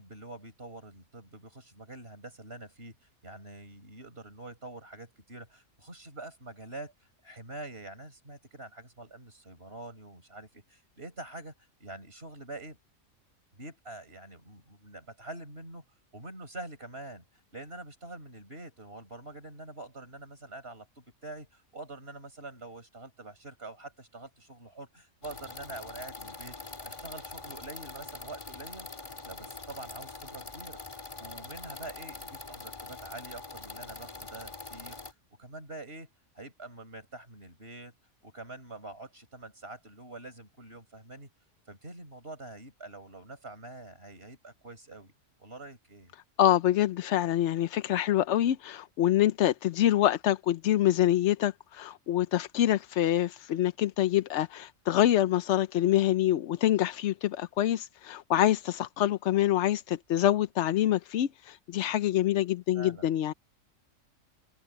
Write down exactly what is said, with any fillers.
اللي هو بيطوّر الطب، بيخش في مجال الهندسة اللي أنا فيه، يعني يقدر إن هو يطوّر حاجات كتيرة، بيخش بقى في مجالات حماية، يعني أنا سمعت كده عن حاجة اسمها الأمن السيبراني ومش عارف إيه، لقيتها حاجة يعني شغل بقى إيه، بيبقى يعني م م باتعلّم منّه ومنّه سهل كمان، لإن أنا باشتغل من البيت، هو البرمجة دي إن أنا باقدر إن أنا مثلًا قاعد على اللابتوب بتاعي وأقدر إن أنا مثلًا لو اشتغلت مع شركة أو حتى اشتغلت شغل حُر، باقدر إن أنا وأنا قاعد من البيت أشتغل شغل قليل مثلًا وقت قليل، لأ بس طبعًا عاوز خبرة كبيرة، ومنها بقى إيه، بيبقى مرتبات عالية أكتر من اللي أنا باخده ده كتير، وكمان بقى إيه، هيبقى م مرتاح من البيت، وكمان ما باقعدش تمن ساعات اللي هو لازم كل يوم فاهماني؟ فبيتهيأ لي الموضوع ده هيبقى لو لو نفع معاه هي هيبقى كويس أوي، والّا رأيِك إيه؟ آه، بجد فعلًا يعني فكرة حلوة أوي، وإن أنت تدير وقتك وتدير ميزانيتك، وتفكيرك في في إنك أنت يبقى تغيّر مسارك المهني وتنجح فيه وتبقى كويس، وعايز تثقّله كمان وعايز ت تزوّد تعليمك فيه، دي حاجة جميلة جدًا، جدًا فعلًا. يعني.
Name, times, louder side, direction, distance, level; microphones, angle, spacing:
voice 1, 0.0-3.0 3.2-6.9 7.2-11.5 11.8-12.8 13.5-15.8 16.1-17.2 17.5-28.9 29.2-30.8 31.2-35.0 35.4-37.9 38.2-41.3 41.7-45.1 45.4-46.1 62.7-63.1, right 2 dB, 45° right, 6.6 m, -45 dB
sound 1, 25.2-35.1, left 3 dB, 20° left, 2.7 m, -44 dB
voice 2, 46.4-63.3, left 12 dB, 65° left, 0.8 m, -26 dB
omnidirectional pair, 1.4 m